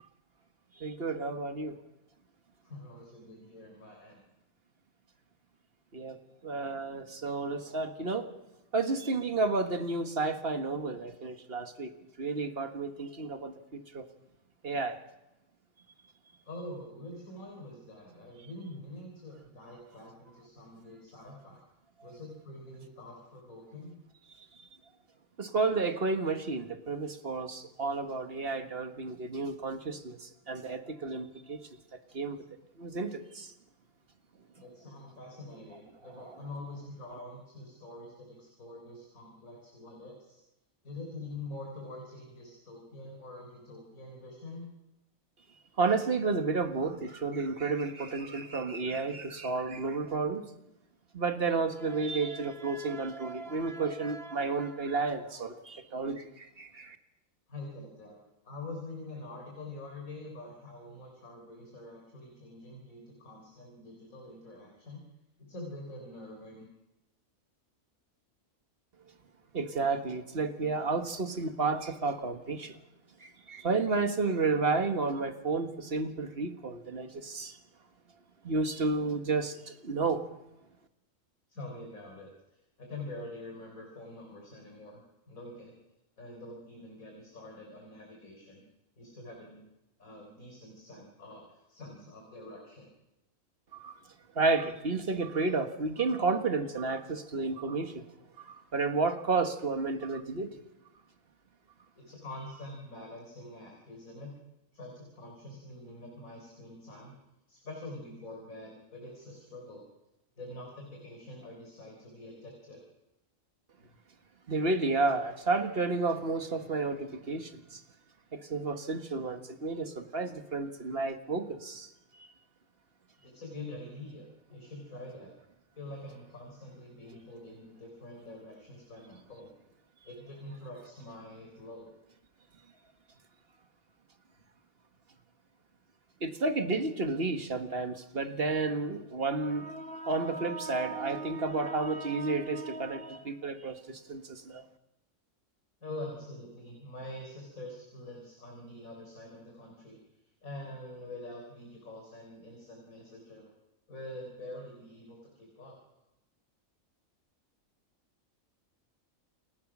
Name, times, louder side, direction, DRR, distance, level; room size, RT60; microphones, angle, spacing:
voice 1, 0.8-1.8 5.9-8.3 8.7-11.9 12.2-14.1 14.6-15.0 25.4-31.6 32.1-32.4 32.8-33.5 45.8-50.5 51.1-57.0 69.5-72.8 73.2-77.6 78.4-80.2 93.7-93.9 94.4-98.0 98.5-100.6 114.5-117.8 118.3-121.9 136.2-144.6, right 3 dB, 45° right, 7 dB, 1.8 m, -31 dB
voice 2, 2.6-4.2 16.4-21.6 22.0-23.9 34.6-40.4 40.8-44.7 57.5-58.2 58.4-65.0 65.4-66.7 81.5-85.0 85.3-85.8 86.2-88.6 89.0-89.7 90.0-92.9 101.9-104.3 104.7-107.1 107.5-109.8 110.4-112.8 123.2-125.3 125.7-129.5 130.0-131.9 145.8-150.0 150.4-153.5 153.9-155.8, left 1 dB, 85° left, 0 dB, 4.6 m, -45 dB
29.0 x 17.5 x 6.1 m, 0.94 s
omnidirectional pair, 1.4 m